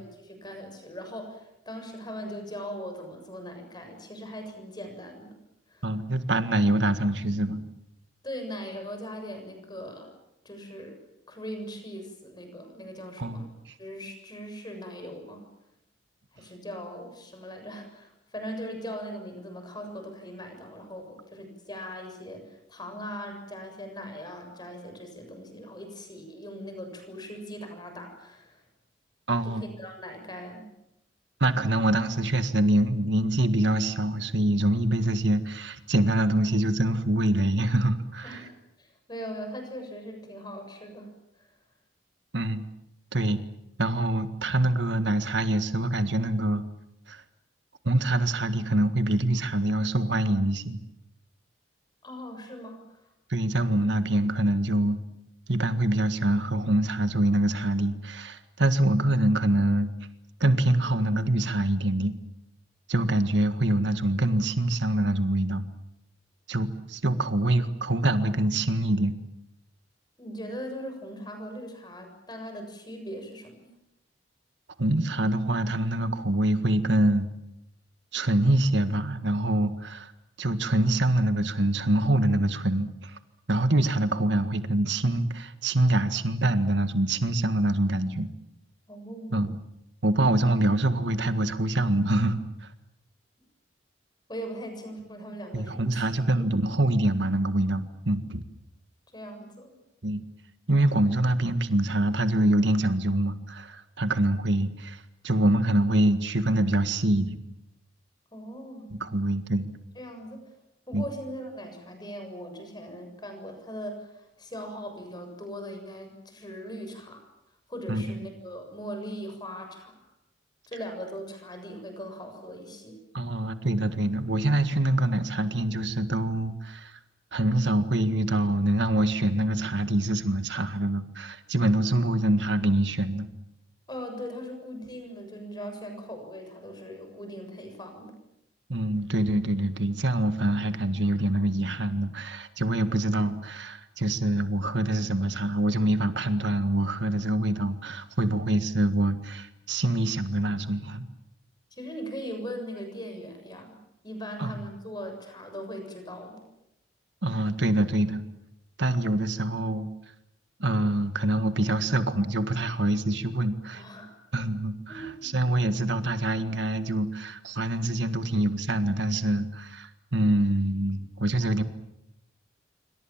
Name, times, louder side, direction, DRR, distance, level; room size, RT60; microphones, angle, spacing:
voice 1, 0.0-5.4 5.7-5.9 8.2-10.1 10.4-11.0 11.3-13.5 13.8-15.5 16.3-28.6 29.4-30.7 38.2-41.1 41.4-41.5 52.0-53.0 70.2-73.7 88.9-89.4 94.3-96.5 99.1-99.8 108.3-108.9 110.0-110.4 110.9-117.2 117.7-120.1 120.7-123.0 133.9-138.1 151.7-153.8 154.0-156.5 163.7-164.1 164.9-165.3, equal, 25° left, 6 dB, 7.2 m, -40 dB
voice 2, 5.8-7.7 13.2-13.7 29.3-29.6 31.4-38.4 42.3-42.6 43.1-43.4 43.8-46.6 47.1-47.2 47.8-50.8 53.3-55.0 55.5-59.9 60.4-62.1 62.9-65.6 66.5-69.2 74.8-77.3 78.1-80.1 80.4-83.2 83.5-88.3 89.3-89.6 90.0-92.7 95.5-98.4 100.0-100.2 100.7-107.4 109.0-109.7 110.9-111.0 117.9-118.0 123.1-127.0 127.3-133.3 138.7-151.0 154.4-154.5 157.2-158.2 158.8-159.9 160.6-163.9 164.3-171.6, right 1 dB, 85° right, 10 dB, 1.8 m, -25 dB
27.5 x 25.0 x 7.5 m, 0.85 s
head